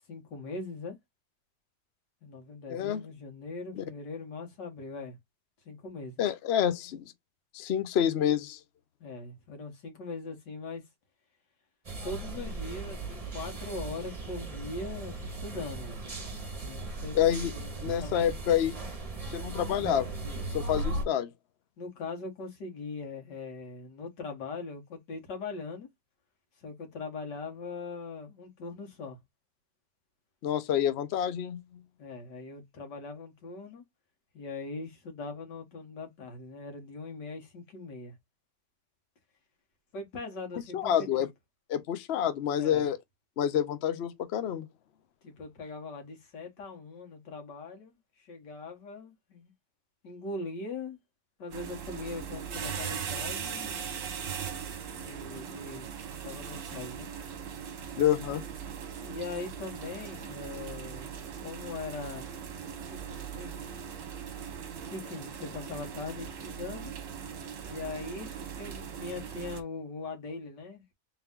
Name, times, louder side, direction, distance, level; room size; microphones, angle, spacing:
voice 1, 0.1-1.0 2.2-5.2 5.7-6.2 9.0-10.8 12.0-16.0 16.6-17.2 18.0-18.4 21.8-25.9 26.6-29.2 32.0-33.8 34.3-38.1 39.9-41.3 42.6-42.9 45.2-49.5 50.0-51.0 51.4-53.8 55.0-55.9 56.2-57.1 59.0-61.1 61.4-62.3 62.9-63.9 64.9-66.9 67.7-70.9, left 3 dB, 90° left, 2.0 m, -41 dB
voice 2, 2.7-3.0 3.8-3.9 6.2-7.1 7.5-8.6 17.1-17.5 17.8-18.8 19.3-20.1 20.5-21.3 30.4-31.6 40.7-41.3 41.7-43.0 43.4-44.7 58.0-58.4, left 10 dB, 60° left, 0.6 m, -28 dB
taipei temple billmachine, 11.8-21.0, right 2 dB, 25° right, 1.0 m, -37 dB
sound 1, 51.5-69.6, right 7 dB, 55° right, 1.2 m, -40 dB
3.9 x 2.7 x 3.6 m
omnidirectional pair, 1.8 m